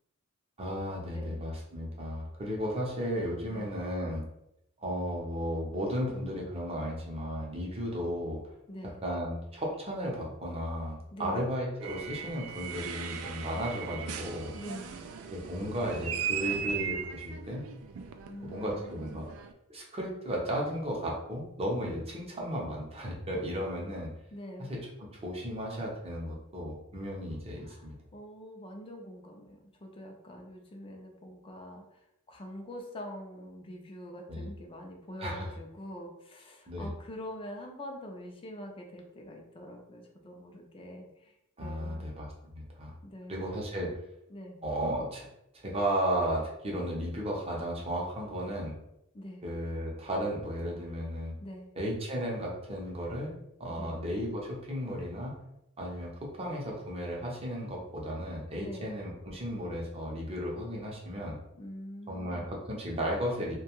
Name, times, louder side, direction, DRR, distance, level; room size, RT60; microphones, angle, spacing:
voice 1, 0.6-4.2 4.8-8.4 9.0-14.5 15.3-17.6 18.4-19.3 19.7-24.1 24.6-24.8 25.2-28.0 34.3-34.5 35.2-35.5 36.7-36.9 41.6-42.3 42.5-43.0 43.3-43.9 44.6-45.3 45.5-48.7 49.4-51.3 51.8-55.3 55.8-61.4 62.1-63.6, equal, 25° right, -2 dB, 0.7 m, -34 dB
voice 2, 1.1-1.5 3.5-3.7 8.7-9.0 11.1-11.5 14.6-15.0 18.2-19.2 24.3-24.8 27.6-32.0 32.3-42.1 43.0-43.5 44.3-44.6 49.1-49.4 51.4-51.7 53.7-54.0 58.6-58.9 61.6-62.5, equal, 25° left, 2 dB, 0.5 m, -45 dB
sound 1, 11.8-19.5, right 7 dB, 65° right, 0.3 m, -38 dB
2.7 x 2.2 x 2.9 m, 0.82 s
head